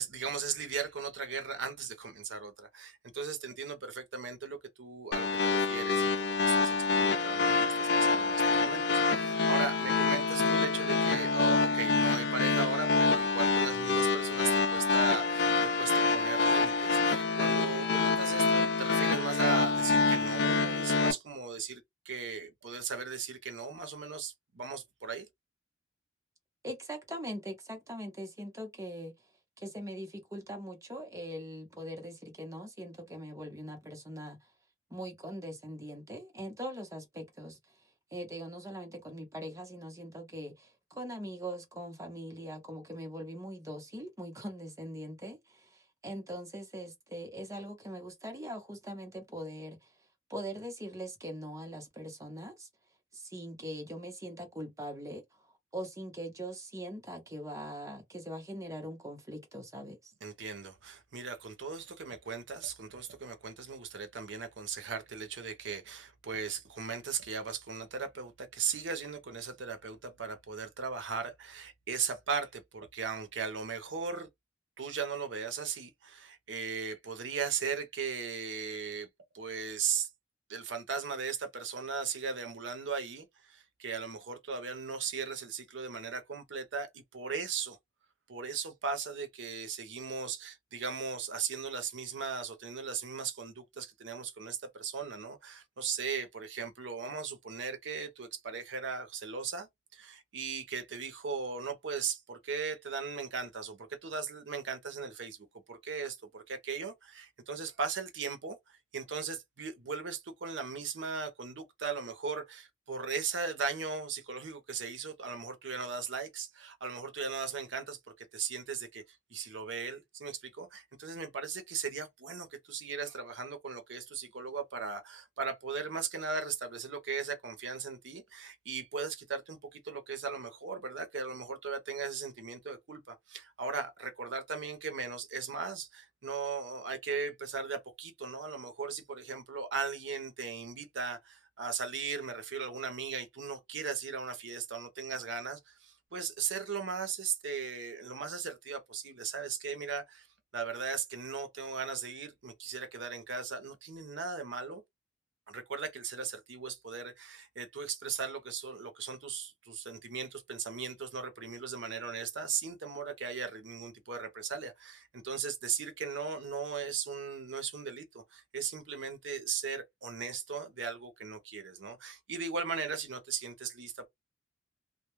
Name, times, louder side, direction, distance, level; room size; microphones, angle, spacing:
voice 1, 0.0-25.3 60.2-74.3 74.8-79.1 79.3-80.1 80.5-87.8 88.3-105.4 105.7-108.6 108.9-119.0 119.3-150.3 150.5-154.8 155.5-174.1, right 5 dB, 80° right, 0.6 m, -37 dB
sound 1, 5.1-21.1, left 4 dB, 60° left, 0.4 m, -27 dB
voice 2, 26.6-29.1 29.6-34.5 34.9-37.8 38.1-49.9 50.3-52.7 53.1-55.2 55.7-60.1, equal, 15° right, 0.7 m, -42 dB
2.2 x 2.1 x 3.0 m
head